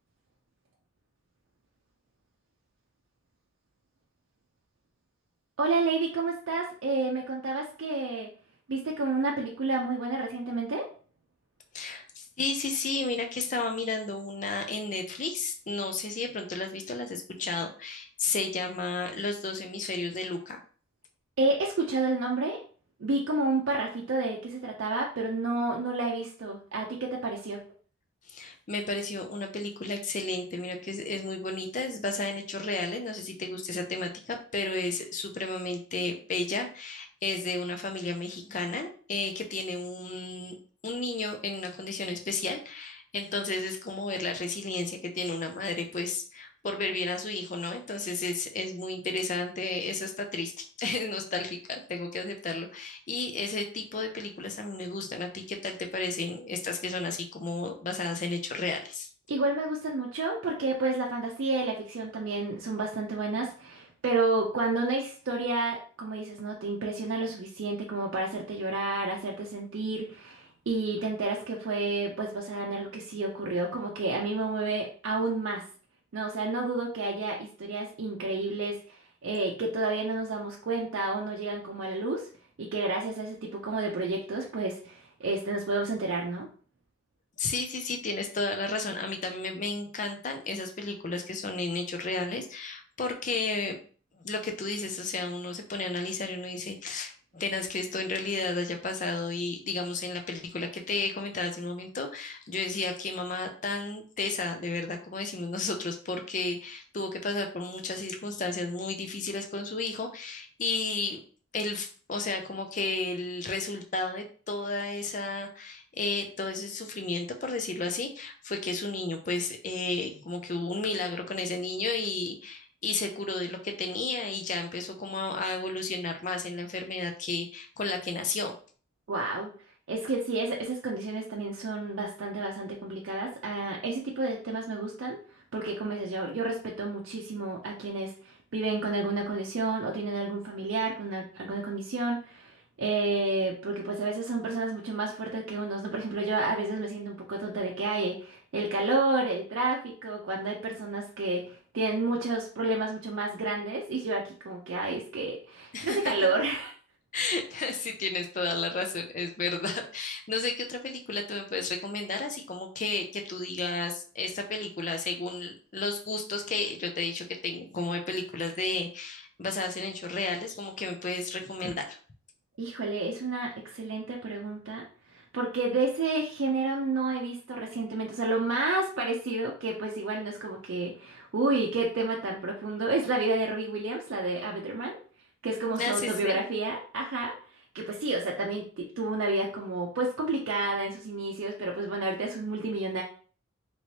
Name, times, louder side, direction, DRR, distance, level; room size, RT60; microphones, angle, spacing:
voice 1, 5.6-8.3 8.7-10.9 21.4-22.6 23.0-27.6 59.3-75.6 76.1-82.3 82.6-86.5 129.1-129.5 129.9-135.2 135.5-156.7 172.6-174.8 175.1-185.0 185.4-187.3 187.7-193.0, right 2 dB, 80° right, -1 dB, 0.5 m, -30 dB
voice 2, 11.7-20.6 28.3-40.5 40.8-59.1 87.4-93.8 94.1-111.2 111.5-128.5 155.7-156.1 157.1-172.0 185.8-186.4, left 3 dB, 40° left, 5 dB, 0.5 m, -33 dB
3.1 x 3.0 x 2.8 m, 0.41 s
head